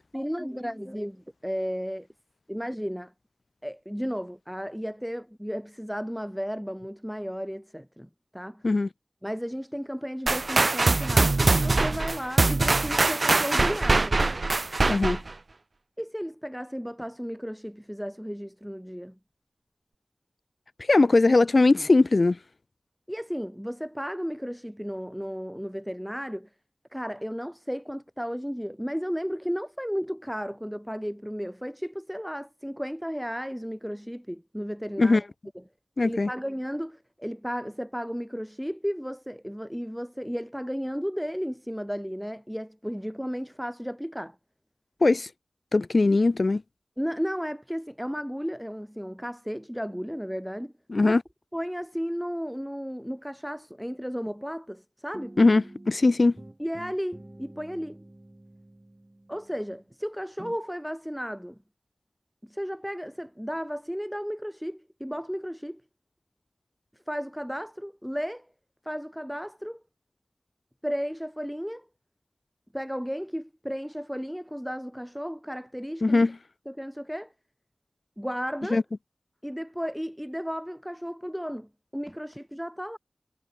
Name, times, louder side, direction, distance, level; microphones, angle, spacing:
voice 1, 0.1-2.1 2.5-3.1 3.6-8.6 9.2-14.2 16.0-19.2 23.1-26.5 26.9-35.2 36.0-44.4 47.0-50.7 51.0-51.2 51.5-55.4 56.6-58.0 59.3-61.6 62.4-65.8 67.1-68.5 68.8-69.8 70.8-71.8 72.7-76.2 76.7-77.3 78.2-78.8 79.4-83.0, equal, ahead, 0.7 m, -34 dB
sound 1, 10.3-15.3, right 3 dB, 70° right, 0.6 m, -23 dB
voice 2, 14.9-15.2 20.9-22.4 35.0-35.2 36.0-36.3 45.0-45.3 45.7-46.6 50.9-51.2 55.4-56.4 76.0-76.4 78.7-78.8, left 3 dB, 70° left, 0.6 m, -20 dB
sound 2, 55.1-56.0 56.4-59.9 60.4-60.6, right 1 dB, 30° right, 6.4 m, -48 dB
wide cardioid pair, 60°, 0 cm